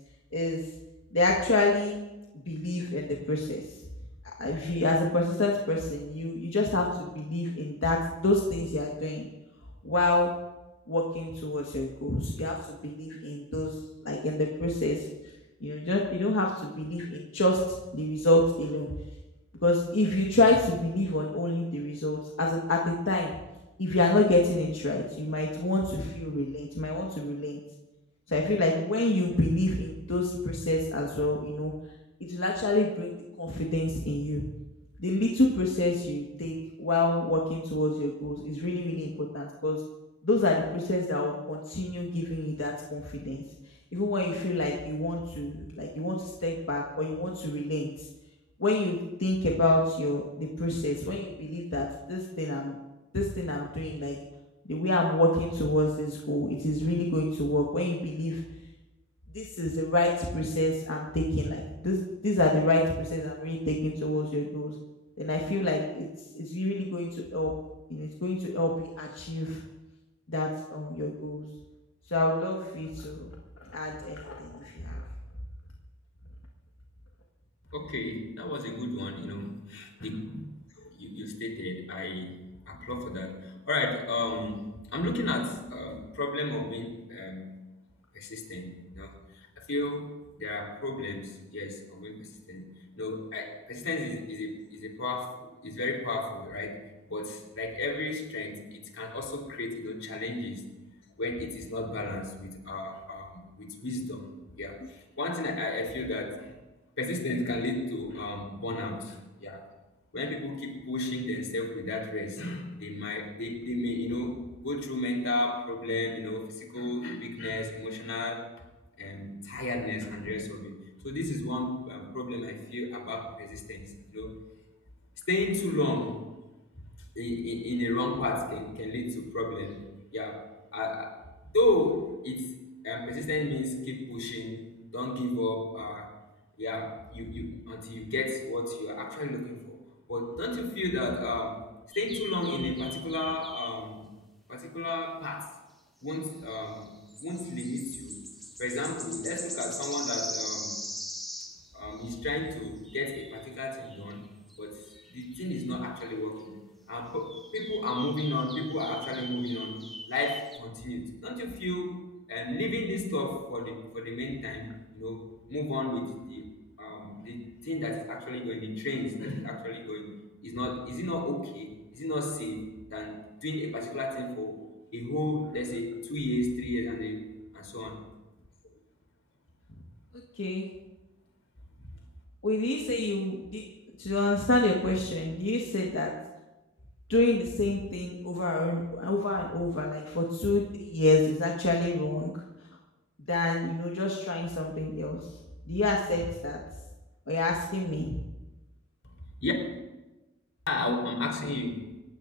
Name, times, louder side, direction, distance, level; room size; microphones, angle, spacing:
voice 1, 0.3-0.6 1.1-2.0 2.5-3.7 4.4-9.3 9.8-10.3 10.9-13.8 14.0-15.3 15.6-18.9 19.6-23.3 23.8-27.6 28.3-31.7 32.2-34.4 35.0-39.8 40.2-43.4 43.9-48.1 48.6-52.8 53.1-54.2 54.7-58.4 59.3-64.7 65.2-66.1 66.3-67.5 67.9-69.6 70.3-71.5 72.1-73.3 73.6-75.0 180.3-180.7 182.4-183.6 184.0-186.1 187.1-192.4 193.3-195.2 195.7-196.6 197.3-198.2, left 2 dB, 70° left, 1.7 m, -28 dB
voice 2, 77.7-80.5 80.8-82.3 82.7-87.5 88.1-92.6 93.0-100.7 101.2-106.5 107.0-109.7 110.1-118.5 119.0-120.8 121.0-124.4 125.3-126.2 126.8-126.9 127.2-129.9 130.1-130.5 130.7-131.2 131.5-134.7 134.9-136.1 136.6-139.8 140.1-141.7 141.9-144.1 144.5-145.5 146.0-146.9 147.2-148.2 148.6-150.8 151.7-154.2 154.6-156.6 156.9-166.5 166.8-174.6 174.9-178.1 199.4-199.5 200.7-201.9, left 2 dB, 90° left, 4.0 m, -33 dB
sound 1, 141.9-143.8 146.1-146.2 146.5-146.6 146.8-152.2 152.8-153.4 153.8-154.1 154.5-154.6 154.8-155.7 156.0-156.1 157.2-160.6, equal, ahead, 1.2 m, -40 dB
29.5 x 16.0 x 2.7 m
head